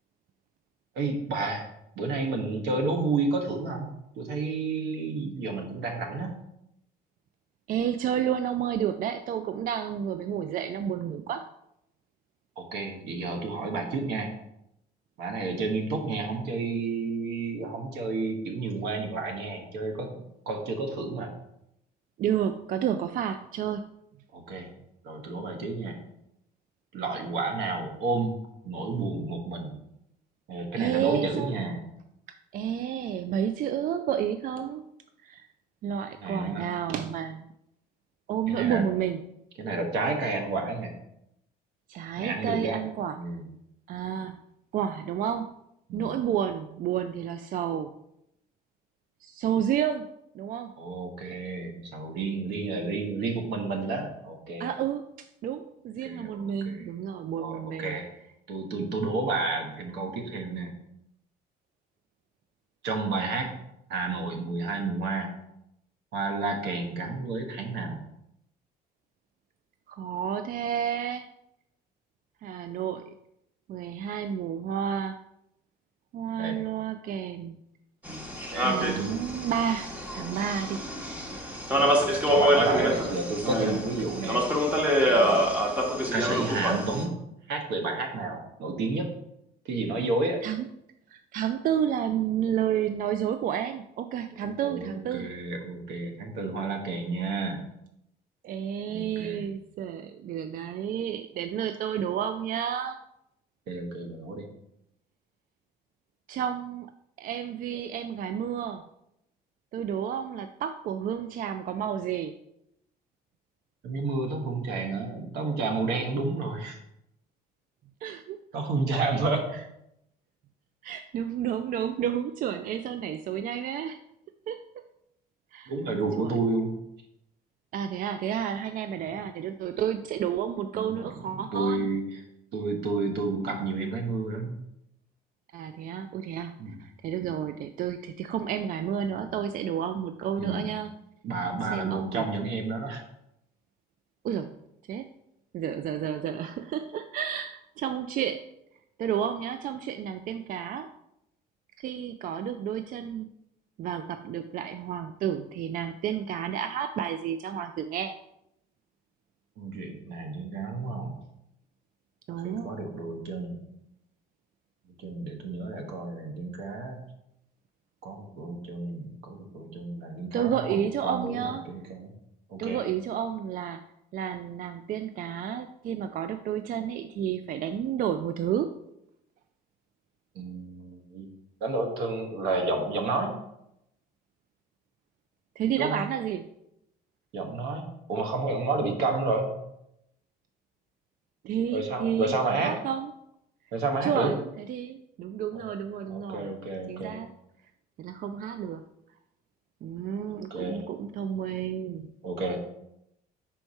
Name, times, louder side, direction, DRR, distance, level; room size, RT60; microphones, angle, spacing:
voice 1, 0.9-1.6 2.0-3.9 4.2-6.3 12.6-14.3 15.2-20.1 20.5-21.3 24.3-24.7 25.0-26.0 26.9-28.4 28.6-29.7 30.5-31.8 36.2-36.7 38.5-38.8 39.6-40.9 42.2-42.8 43.2-43.4 44.2-44.3 45.9-46.1 50.8-54.7 56.0-56.9 57.4-58.1 58.5-60.7 62.8-63.5 63.9-65.3 66.1-68.0 76.4-76.5 78.5-79.1 82.3-84.4 85.1-85.4 86.1-87.1 87.5-89.1 89.6-90.4 94.4-97.6 98.9-99.4 103.7-104.5 113.8-116.8 118.5-119.6 125.7-126.7 129.0-129.1 130.8-132.0 132.5-134.6 136.6-136.8 137.2-137.3 139.1-139.2 140.4-140.7 141.2-143.0 159.6-161.2 162.4-163.6 165.0-167.0 168.0-172.1 172.5-172.8 180.3-181.3 181.6-183.3 185.8-186.0 187.3-189.5 191.7-192.8 193.7-194.3 196.1-197.1 200.5-200.8 202.2-202.7, right 3 dB, 80° right, 3 dB, 1.3 m, -31 dB
voice 2, 7.7-11.5 22.2-23.9 30.8-31.5 32.5-34.9 35.2-35.5 35.8-37.5 38.3-39.3 41.9-43.2 43.9-44.4 44.7-45.5 45.9-47.9 49.2-50.7 54.6-58.0 69.9-71.3 72.4-73.1 73.7-75.2 76.1-77.6 78.6-80.9 90.4-90.7 91.1-95.3 98.4-103.0 106.3-106.9 107.2-108.8 109.7-112.3 118.0-118.4 119.5-119.6 120.8-124.0 124.5-124.6 125.5-125.7 126.2-126.4 127.7-132.0 135.5-140.9 141.7-142.3 144.2-144.5 144.9-145.1 145.5-148.4 149.0-150.9 151.8-153.3 153.8-158.1 162.3-162.7 170.3-171.6 172.6-173.8 174.1-178.7 185.6-186.5 191.4-193.1 194.0-196.6 196.9-197.3 198.0-198.8 199.8-202.1, right 9 dB, 55° right, 8 dB, 0.4 m, -31 dB
sound 1, 78.1-87.0, equal, 10° right, 1.2 m, -26 dB
4.6 x 4.4 x 5.4 m, 0.80 s
cardioid pair, 110°, 17 cm